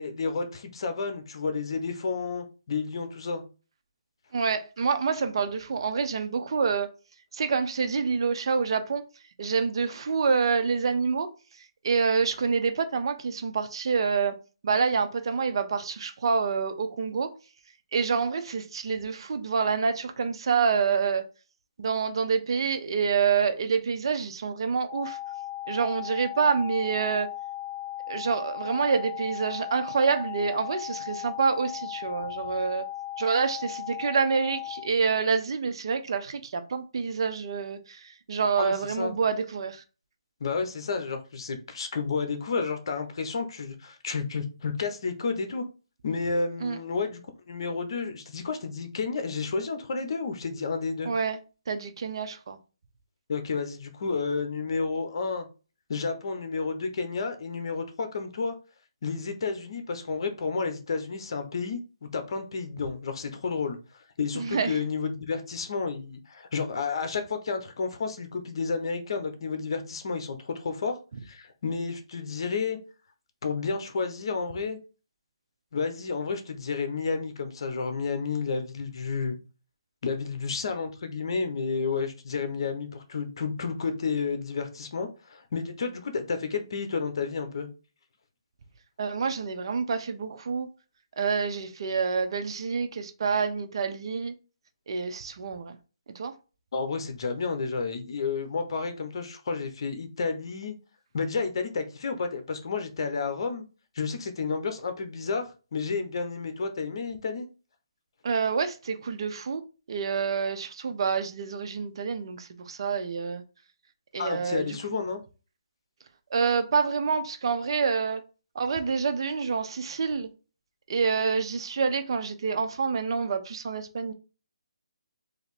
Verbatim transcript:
des des road trips savanes où tu vois les éléphants, les lions, tout ça. Ouais, moi, moi ça me parle de fou. En vrai, j'aime beaucoup, euh, c'est comme je t'ai dit, l'île aux chats au Japon. J'aime de fou euh, les animaux. Et euh, je connais des potes à moi qui sont partis. euh, Bah là, il y a un pote à moi, il va partir, je crois, euh, au Congo. Et genre, en vrai, c'est stylé de fou de voir la nature comme ça euh, dans, dans des pays. Et, euh, et les paysages, ils sont vraiment ouf. Genre, on dirait pas, mais euh, genre, vraiment, il y a des paysages incroyables. Et en vrai, ce serait sympa aussi, tu vois. Genre, euh, genre là, je t'ai cité que l'Amérique et euh, l'Asie, mais c'est vrai que l'Afrique, il y a plein de paysages, euh, genre, Ah ouais, euh, c'est vraiment ça. beaux à découvrir. Bah ouais, c'est ça, genre, c'est plus que beau à découvrir, genre, t'as l'impression que tu, tu, tu, tu le casses les côtes et tout. Mais Mm. euh, ouais, du coup, numéro deux je t'ai dit quoi? Je t'ai dit Kenya, j'ai choisi entre les deux ou je t'ai dit un des deux? Ouais, t'as dit Kenya, je crois. Ok, vas-y, du coup, euh, numéro un Japon, numéro deux Kenya, et numéro trois comme toi, les États-Unis, parce qu'en vrai, pour moi, les États-Unis, c'est un pays où t'as plein de pays dedans, genre, c'est trop drôle. Et surtout que niveau divertissement, ils- genre, à, à chaque fois qu'il y a un truc en France, ils copient des Américains, donc niveau divertissement, ils sont trop trop forts. Mais je te dirais, pour bien choisir, en vrai, vas-y, en vrai, je te dirais Miami comme ça, genre Miami, la ville du, la ville du sale, entre guillemets, mais ouais, je te dirais Miami pour tout, tout, tout le côté euh, divertissement. Mais t- toi, du coup, t'as t'as fait quel pays, toi, dans ta vie, un peu? Euh, moi, j'en ai vraiment pas fait beaucoup. Euh, j'ai fait euh, Belgique, Espagne, Italie, et c'est tout en vrai. Et toi? En vrai, c'est déjà bien, déjà. Et- et, euh, moi, pareil, comme toi, je crois que j'ai fait Italie. Mais déjà, Italie, t'as kiffé ou pas? T'as- Parce que moi, j'étais allé à Rome. Je sais que c'était une ambiance un peu bizarre, mais j'ai bien aimé. Toi, t'as aimé Italie? Euh, ouais, c'était cool de fou. Et euh, surtout, bah, j'ai des origines italiennes, donc c'est pour ça. Et, euh, et Ah, t'y euh, allais du coup, souvent, non? euh, pas vraiment, parce qu'en vrai, euh, en vrai, déjà de une, je vais en Sicile. Et euh, j'y suis allée quand j'étais enfant. Maintenant, on va plus en Espagne.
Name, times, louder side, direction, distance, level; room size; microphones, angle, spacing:
voice 1, 0.0-3.4 38.6-39.2 40.4-45.6 46.0-47.2 47.5-51.1 53.3-55.5 55.9-58.5 59.0-63.8 64.2-71.0 71.2-72.8 73.4-74.8 75.7-79.4 80.0-87.7 96.7-100.7 101.1-103.6 103.9-107.5 114.2-115.2, left 4 dB, 55° left, 0.9 m, -31 dB
voice 2, 4.3-6.9 7.3-9.0 9.4-11.3 11.8-14.4 14.6-17.3 17.9-21.3 21.8-25.2 25.7-27.3 28.1-32.9 33.2-39.8 46.6-46.8 51.0-51.4 51.7-52.6 64.4-64.8 89.0-90.7 91.2-94.3 94.9-95.7 96.1-96.3 108.2-109.6 109.9-113.4 114.1-114.8 116.3-118.2 118.5-120.3 120.9-124.1, right 5 dB, 55° right, 0.7 m, -27 dB
sound 1, 24.9-34.9, left 14 dB, 20° left, 0.5 m, -37 dB
3.4 x 2.7 x 4.1 m
hypercardioid pair, 155°, 3 cm